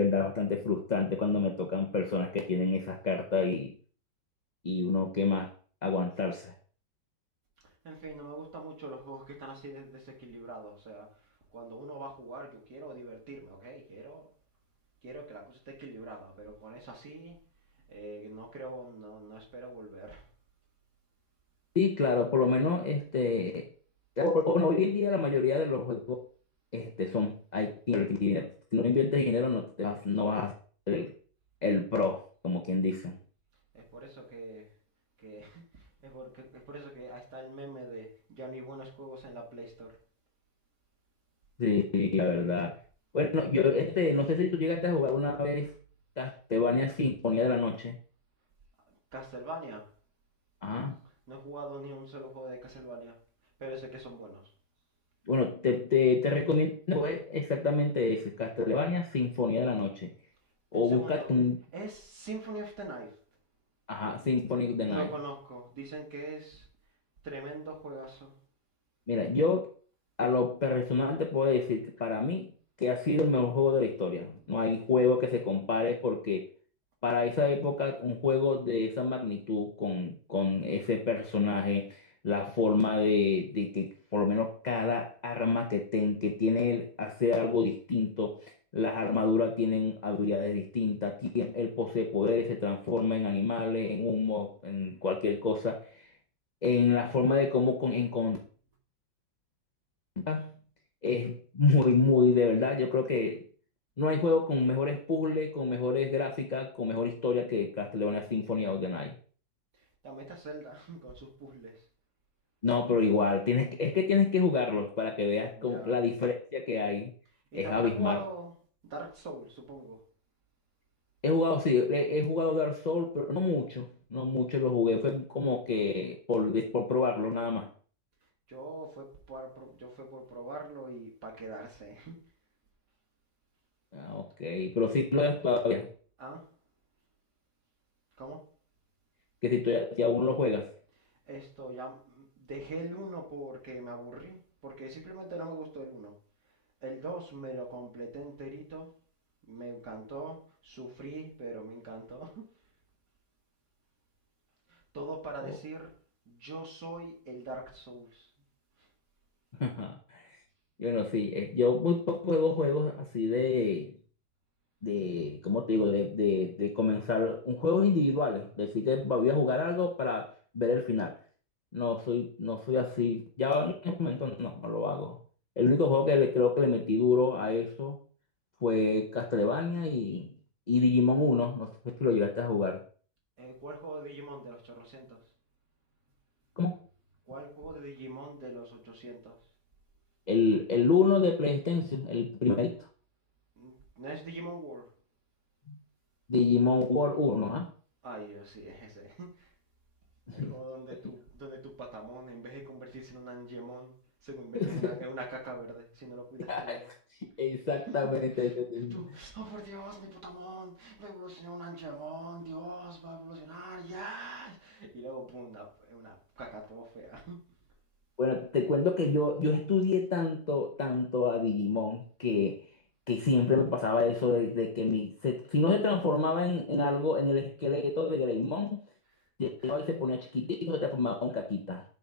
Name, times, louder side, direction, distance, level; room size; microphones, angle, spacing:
voice 1, 0.0-3.7 4.6-5.5 5.8-6.5 21.7-23.7 24.2-26.2 26.7-30.5 30.9-31.1 31.6-33.2 41.6-42.7 43.1-45.7 46.2-48.0 50.6-50.9 55.3-60.1 60.7-61.6 63.9-65.1 69.1-69.7 70.2-72.5 72.8-76.4 77.0-88.3 88.7-95.8 96.6-98.4 100.3-100.5 101.0-103.4 104.0-109.1 112.6-117.1 117.5-118.2 121.2-123.9 124.1-127.7 133.9-135.9 139.4-140.7 159.6-160.2 160.8-163.9 164.8-170.3 170.5-171.1 171.7-175.2 175.6-178.0 178.6-180.3 180.7-182.8 186.6-186.8 190.3-192.8 195.7-195.8 196.3-197.7 200.3-200.5 204.5-204.9 206.5-206.9 207.4-209.0 218.2-222.6 223.1-228.8 229.4-231.8, left 4 dB, 45° left, 0.5 m, -28 dB
voice 2, 7.6-11.1 11.5-14.2 15.0-17.4 17.9-20.3 33.7-34.7 35.2-40.0 48.9-49.9 51.3-53.2 53.6-54.4 60.7-61.3 61.7-63.2 64.8-66.7 67.2-68.3 110.0-111.8 115.6-115.9 117.5-118.5 118.8-120.0 128.5-132.2 136.2-136.5 138.2-138.4 141.3-146.1 146.8-148.9 149.5-152.5 154.7-155.9 156.3-158.3 158.8-158.9 183.4-185.2 187.3-189.4 193.6-194.9 198.0-199.5 200.3-203.9 204.2-206.9 207.9-217.4 223.1-223.2 229.6-230.0, right 2 dB, 65° right, 2.5 m, -43 dB
9.3 x 4.1 x 5.1 m
omnidirectional pair, 1.9 m